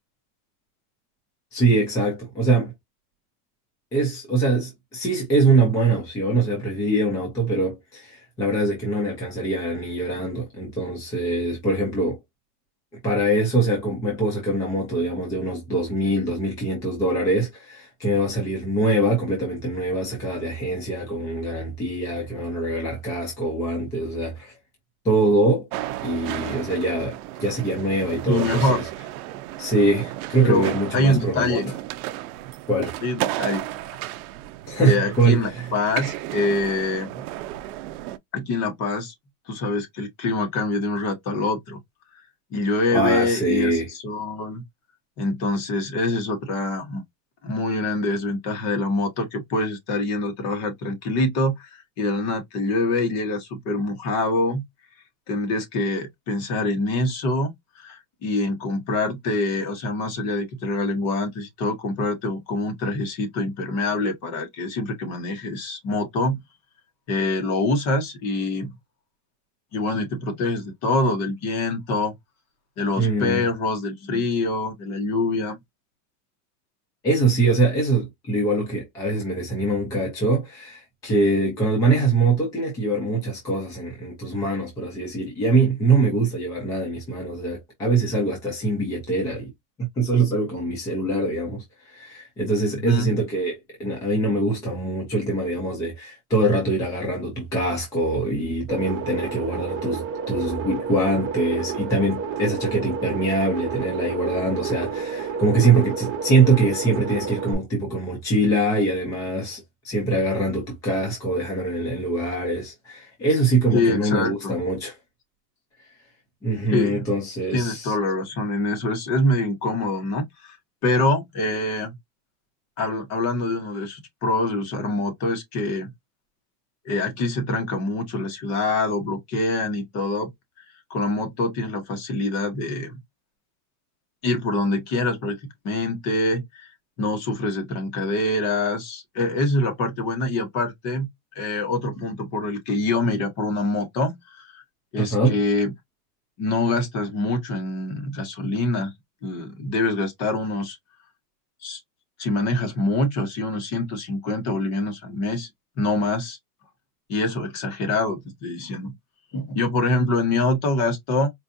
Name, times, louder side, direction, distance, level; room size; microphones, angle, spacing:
voice 1, 1.5-2.7 3.9-12.2 13.0-24.5 25.0-25.7 26.0-28.9 29.6-31.6 32.7-33.0 34.7-35.7 42.9-43.9 73.0-73.5 77.0-89.5 89.8-114.9 116.4-117.9 145.0-145.4, right 2 dB, 10° left, 0.3 m, -23 dB
sound 1, 25.7-38.2, right 15 dB, 65° right, 0.6 m, -33 dB
voice 2, 28.3-28.8 30.4-30.6 30.9-31.7 33.0-33.6 34.8-37.3 38.3-39.1 39.5-41.8 42.5-44.6 45.2-47.0 47.4-54.6 55.3-66.4 67.1-68.7 69.7-72.1 72.8-75.6 92.7-93.1 113.7-114.5 116.7-117.0 117.5-120.6 120.8-122.0 122.8-125.9 126.8-130.3 130.9-132.9 134.2-135.4 135.6-136.7 137.0-141.1 141.3-144.6 144.9-145.7 146.4-148.9 149.2-150.8 151.6-151.8 152.2-155.5 155.8-156.4 157.1-158.9 159.3-161.3, left 2 dB, 35° left, 1.2 m, -25 dB
sound 2, 98.7-107.5, right 6 dB, 25° right, 1.0 m, -30 dB
4.4 x 2.4 x 2.6 m
supercardioid pair, 170°, 47 cm